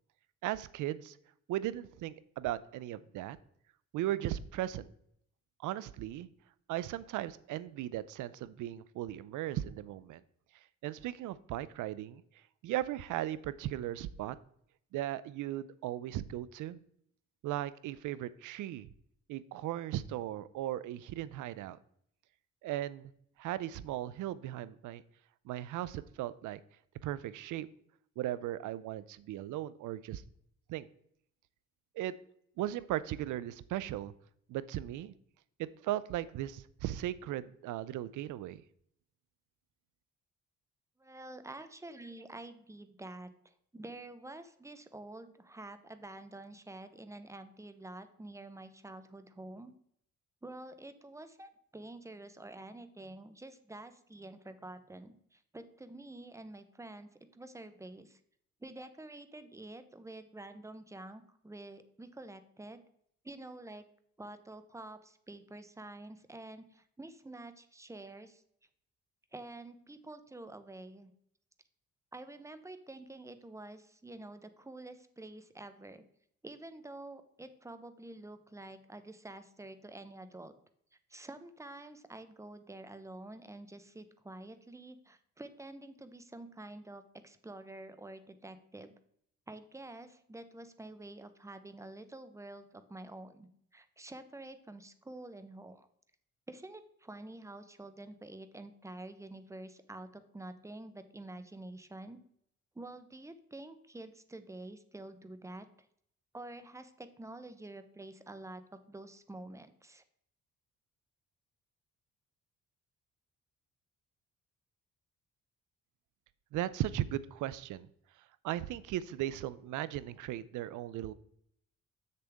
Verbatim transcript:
As kids, we didn't think about any of that. We were just present. Honestly, I sometimes envy that sense of being fully immersed in the moment. And speaking of bike riding, do you ever had a particular spot that you'd always go to? Like a favorite tree, a corner store, or a hidden hideout? And had a small hill behind my, my house that felt like the perfect shape, whatever I wanted to be alone or just think. It wasn't particularly special, but to me, it felt like this sacred uh, little gateway. Well, actually, I did that. There was this old, half abandoned shed in an empty lot near my childhood home. Well, it wasn't dangerous or anything, just dusty and forgotten. But to me and my friends, it was our base. We decorated it with random junk we, we collected, you know, like bottle cups, paper signs, and mismatched chairs, and people threw away. I remember thinking it was, you know, the coolest place ever, even though it probably looked like a disaster to any adult. Sometimes I'd go there alone and just sit quietly, pretending to be some kind of explorer or detective. I guess that was my way of having a little world of my own, separate from school and home. Isn't it funny how children create entire universe out of nothing but imagination? Well, do you think kids today still do that? Or has technology replaced a lot of those moments? That's such a good question. I think kids today still imagine and create their own little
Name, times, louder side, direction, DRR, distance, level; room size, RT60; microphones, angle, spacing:
voice 1, 0.4-1.2 1.5-3.4 3.9-4.9 5.6-6.3 6.7-10.2 10.8-12.2 12.6-14.4 14.9-16.8 17.4-18.9 19.3-21.8 22.6-23.1 23.4-25.0 25.4-26.6 27.0-27.7 28.2-30.2 30.7-30.9 32.0-32.1 32.6-34.1 34.5-35.1 35.6-38.6 116.5-117.9 118.4-121.1, right 13 dB, 85° right, 17 dB, 0.5 m, -37 dB
voice 2, 41.0-49.7 50.4-58.2 58.6-62.8 63.2-63.8 64.2-68.4 69.3-71.1 72.1-76.0 76.4-80.5 81.1-88.9 89.5-95.9 96.5-102.2 102.7-105.9 106.3-110.0, right 2 dB, 10° right, 10 dB, 0.8 m, -48 dB
7.5 x 6.7 x 3.5 m, 0.69 s
cardioid pair, 90°, 30 cm